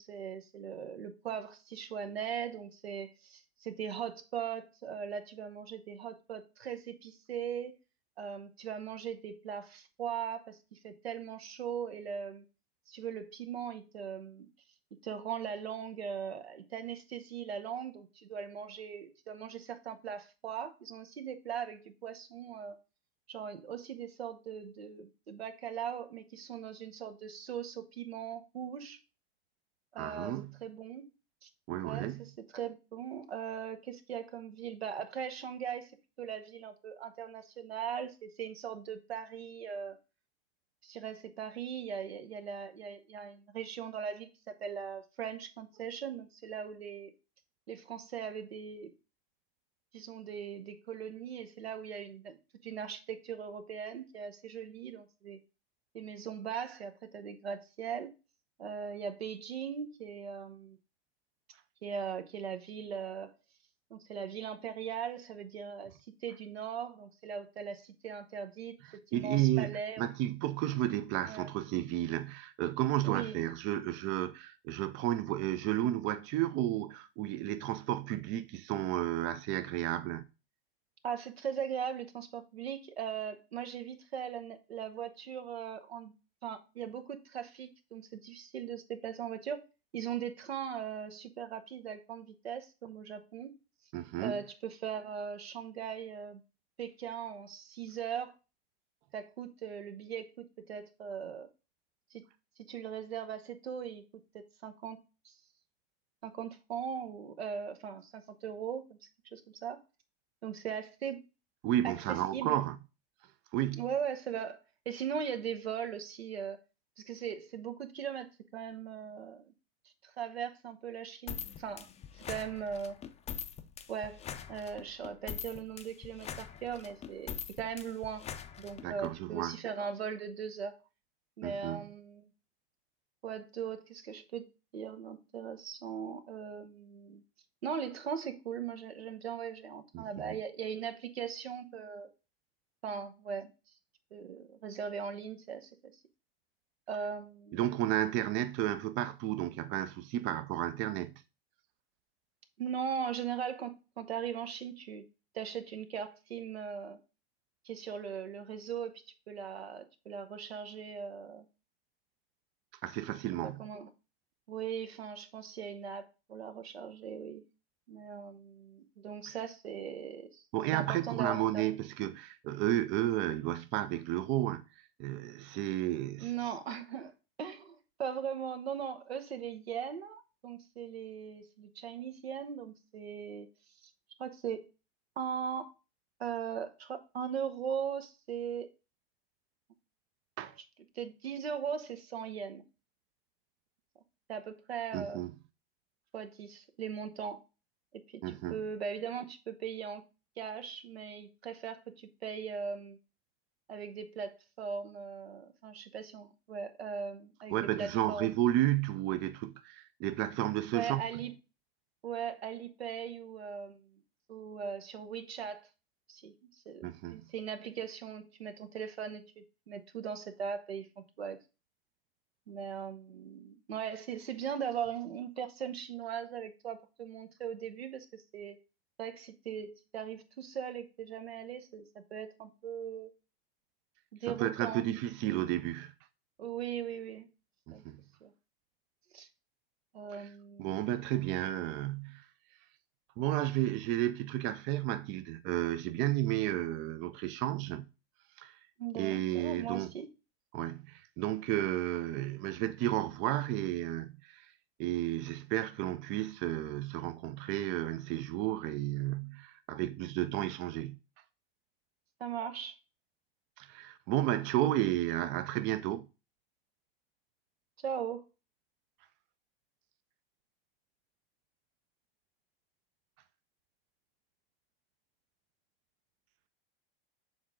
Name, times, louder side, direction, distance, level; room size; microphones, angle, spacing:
voice 1, 0.0-7.7 8.2-12.4 12.9-14.5 15.0-22.8 23.3-29.0 29.9-30.3 30.6-31.0 31.4-31.5 31.8-35.9 36.2-40.0 40.8-47.1 47.7-48.9 49.9-52.4 52.6-55.4 55.9-58.1 58.6-60.8 61.8-63.3 63.9-66.0 66.2-70.1 71.3-71.5 73.0-73.4 81.0-86.1 86.4-89.6 89.9-93.5 94.2-96.4 96.8-98.4 99.1-101.5 102.1-102.2 102.7-104.1 104.3-105.0 106.2-109.0 109.3-109.8 110.4-111.2 111.8-112.6 113.7-114.6 114.9-116.6 117.0-119.5 120.0-121.9 122.2-123.0 123.9-124.2 124.5-128.3 128.6-130.8 131.4-132.3 133.2-137.2 137.6-142.1 142.8-143.5 144.1-145.7 146.9-147.6 152.6-155.1 155.3-157.0 157.6-161.4 163.4-163.9 164.5-167.4 167.9-170.4 170.7-171.7 176.2-177.1 177.4-183.5 183.8-183.9 184.2-184.7 185.2-185.7 186.2-188.7 191.0-192.6 194.3-195.2 196.1-197.4 198.1-200.0 200.4-203.0 203.7-208.3 210.7-211.3 212.0-213.9 214.3-215.7 216.1-216.3 216.7-221.4 222.5-228.6 229.0-233.1 234.1-234.9 235.3-235.4 236.4-237.3 237.7-237.8 238.2-238.3 239.1-239.3 239.9-240.8 248.8-250.1 262.2-262.7 267.8-268.3, right 8 dB, 80° right, 0.9 m, -39 dB
voice 2, 30.0-30.5 31.7-32.2 68.9-80.3 93.9-94.4 111.6-112.8 113.5-113.9 128.8-129.6 131.4-131.8 139.9-140.4 147.5-151.1 162.8-163.7 169.3-169.4 170.5-176.3 190.4-190.6 194.9-195.3 198.2-198.6 207.5-211.0 216.8-217.2 234.3-235.9 237.7-238.0 240.1-240.3 240.6-242.3 243.2-247.9 248.4-248.6 248.9-249.9 250.5-254.5 254.8-261.0 263.6-266.1, right 14 dB, 40° right, 0.5 m, -32 dB
sound 1, 121.3-129.1, left 8 dB, 20° left, 0.5 m, -43 dB
7.1 x 3.6 x 3.7 m
hypercardioid pair, 95°, 31 cm